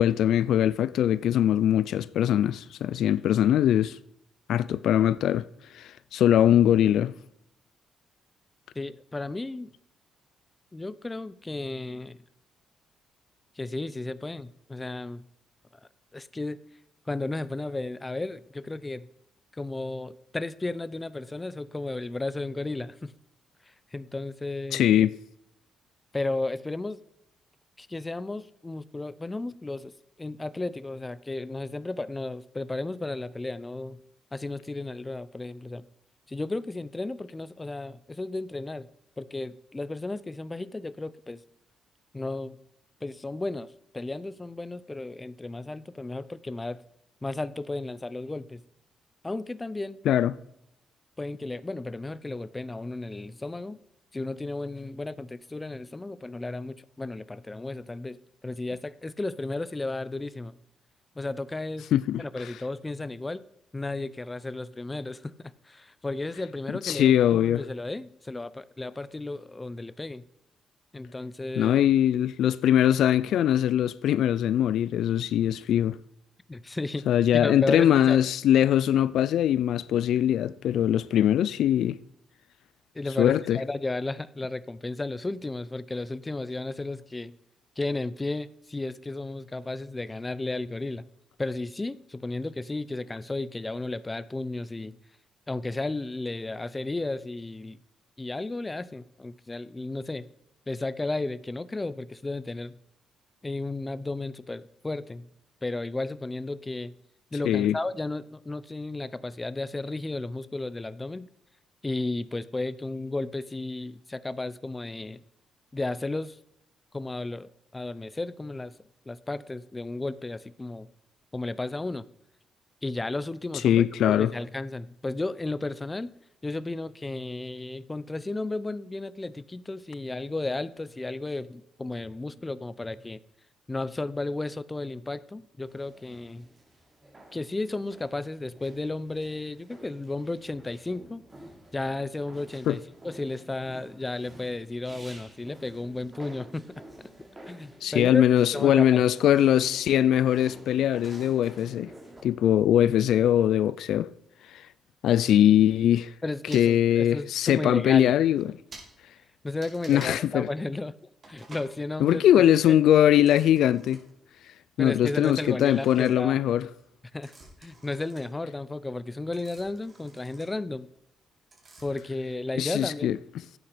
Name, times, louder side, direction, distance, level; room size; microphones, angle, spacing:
voice 1, 0.0-4.0 4.5-5.4 5.7-7.1 24.7-25.1 50.1-50.3 61.9-62.2 66.8-67.6 71.6-76.0 77.1-82.0 83.2-83.6 107.4-107.7 123.6-124.3 142.7-142.8 147.8-151.9 152.2-154.1 154.5-154.6 155.0-156.1 156.5-158.5 159.9-160.5 162.0-164.0 164.8-166.7 172.6-173.2, left 11 dB, 75° left, 0.4 m, -22 dB
voice 2, 8.7-9.7 10.7-12.2 13.6-15.2 16.1-16.6 17.1-19.1 19.5-23.1 23.7-24.9 26.1-27.0 27.8-29.9 30.2-34.0 34.3-35.9 36.3-38.9 39.2-41.4 42.1-42.6 43.0-43.7 43.9-46.8 47.2-48.6 49.2-50.0 51.2-53.8 54.1-58.2 58.4-60.6 61.2-61.9 62.2-63.4 63.7-70.2 70.9-71.8 76.5-77.1 77.3-78.2 82.9-87.3 87.8-91.1 91.4-95.0 95.5-97.8 98.2-100.3 100.7-102.8 103.4-105.3 105.6-107.0 107.3-111.3 111.8-115.2 115.7-116.4 116.9-118.8 119.1-120.9 121.3-122.1 122.8-126.1 126.4-133.2 133.7-136.5 137.3-141.2 141.7-146.8 147.2-148.2 148.5-149.1 156.2-158.1 159.4-160.9 161.3-162.2 162.7-162.8 164.8-166.4 167.1-167.3 167.6-170.9 171.8-173.1, left 2 dB, 20° left, 0.6 m, -33 dB
quiet-session-talk, 135.6-152.2, right 1 dB, 20° right, 3.5 m, -50 dB
sound 1, 156.5-156.7 157.5-157.6 158.0-158.1 158.3-158.4 158.7-158.9 159.5-160.2 161.2-161.7 163.2-164.2 165.2-166.6 166.9-171.2 171.5-172.0, right 2 dB, 40° right, 4.1 m, -51 dB
12.0 x 8.6 x 5.1 m
cardioid pair, 90°, 0 cm